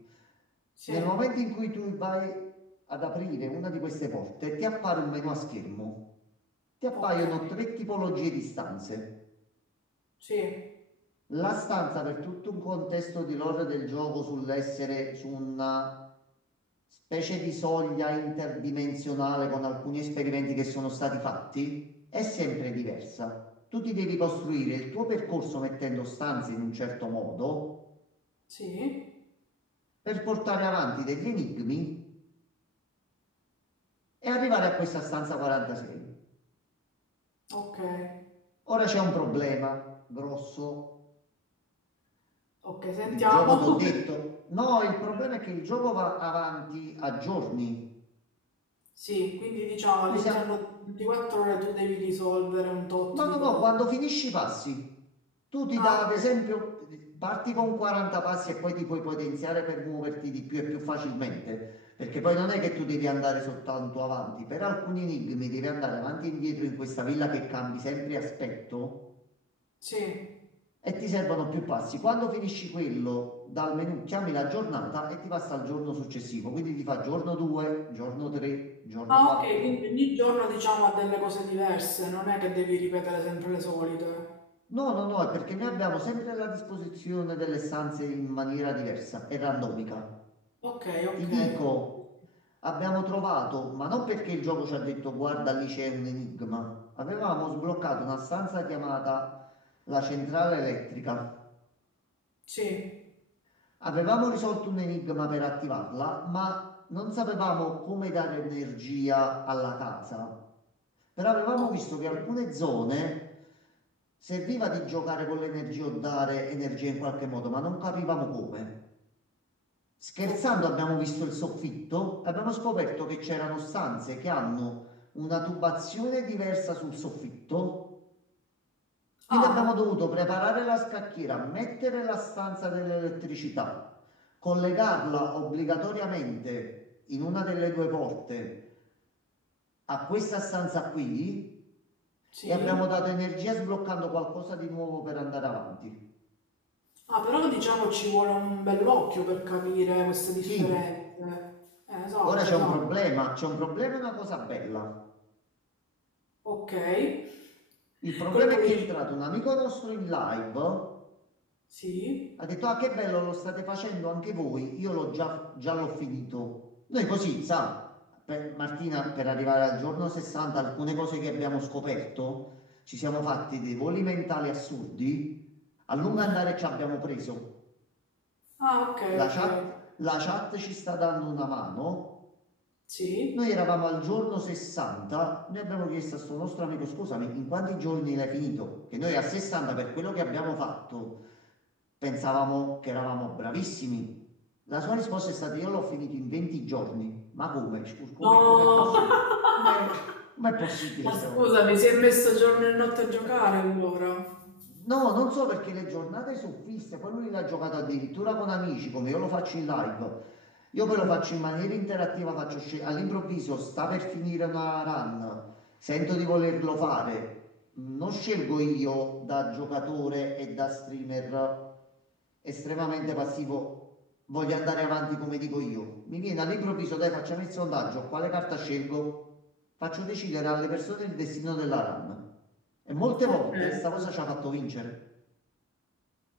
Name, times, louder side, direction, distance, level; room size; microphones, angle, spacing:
voice 1, 0.9-2.3 2.9-5.9 6.8-9.0 11.3-15.9 17.1-21.7 22.1-23.3 23.7-27.6 30.0-31.9 34.2-36.1 38.7-39.8 40.1-40.8 43.1-44.2 44.5-47.8 50.1-50.4 53.1-54.8 55.5-61.6 62.0-68.9 70.8-78.6 78.8-79.7 84.7-90.0 91.2-91.8 92.6-96.7 97.0-99.3 99.9-101.2 103.8-106.6 106.9-110.3 111.2-113.1 114.2-118.7 120.2-124.7 125.1-127.7 129.3-133.7 134.4-136.7 137.1-138.5 139.9-141.4 142.5-145.9 150.4-150.7 152.2-154.9 158.0-160.8 162.4-166.5 166.9-167.7 168.3-172.4 172.9-175.2 175.9-177.4 179.1-179.5 180.0-182.0 183.3-191.1 192.0-194.1 194.7-198.6 199.0-199.1 199.6-199.9 200.4-201.4 203.2-203.3 204.7-210.1 210.7-215.4 215.8-217.3 217.8-221.5 222.4-223.6 224.3-229.0 229.8-232.2 232.9-234.9, left 1 dB, 25° left, 4.2 m, -30 dB
voice 2, 6.9-7.3 10.2-10.6 28.5-29.0 37.5-38.2 42.6-43.9 49.0-50.6 50.9-53.6 55.8-56.3 69.8-70.3 79.1-84.3 90.6-91.6 102.5-102.9 120.3-120.4 129.3-129.7 142.3-142.8 147.1-151.5 151.9-152.7 156.4-157.4 158.1-158.8 161.7-162.3 178.6-179.6 182.9-183.4 198.2-200.0 200.6-204.4 210.9-211.2 233.3-234.1, left 3 dB, 60° left, 1.5 m, -26 dB
18.5 x 15.0 x 3.5 m
head